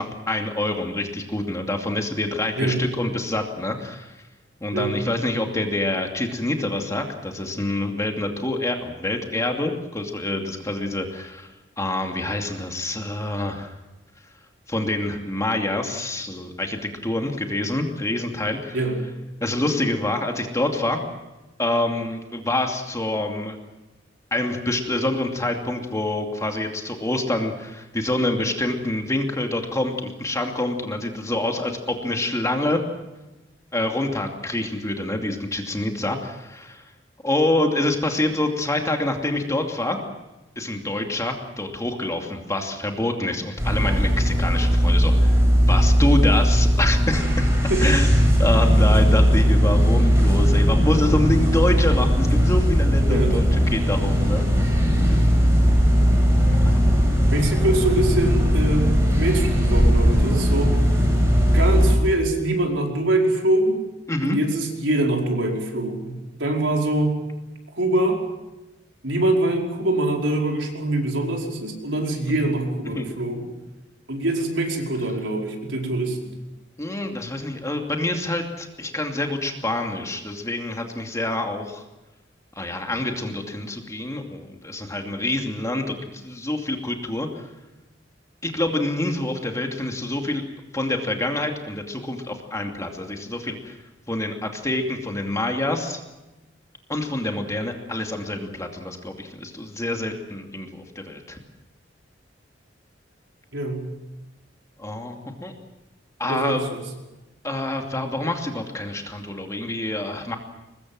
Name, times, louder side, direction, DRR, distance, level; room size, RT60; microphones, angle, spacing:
voice 1, 0.0-4.1 4.6-11.5 11.8-13.7 14.7-18.8 19.4-21.0 21.6-23.6 24.3-32.8 33.7-36.8 37.2-40.0 40.6-45.3 45.7-47.5 47.8-48.1 48.4-54.5 56.6-56.8 64.1-64.4 73.0-73.1 76.8-81.8 82.6-87.5 88.4-90.4 90.7-93.8 94.1-96.0 96.9-101.4 104.8-105.5 106.2-106.7 107.4-110.4, left 1 dB, 15° left, 3 dB, 2.6 m, -26 dB
sound 1, 43.6-61.9, equal, 15° right, 7.7 m, -18 dB
voice 2, 53.1-53.4 57.3-61.0 61.5-63.8 64.2-67.2 67.7-68.2 69.0-73.5 74.1-76.3 103.5-103.9 106.3-106.8, right 1 dB, 85° right, 1 dB, 5.1 m, -24 dB
23.5 x 21.0 x 7.7 m, 1.0 s
head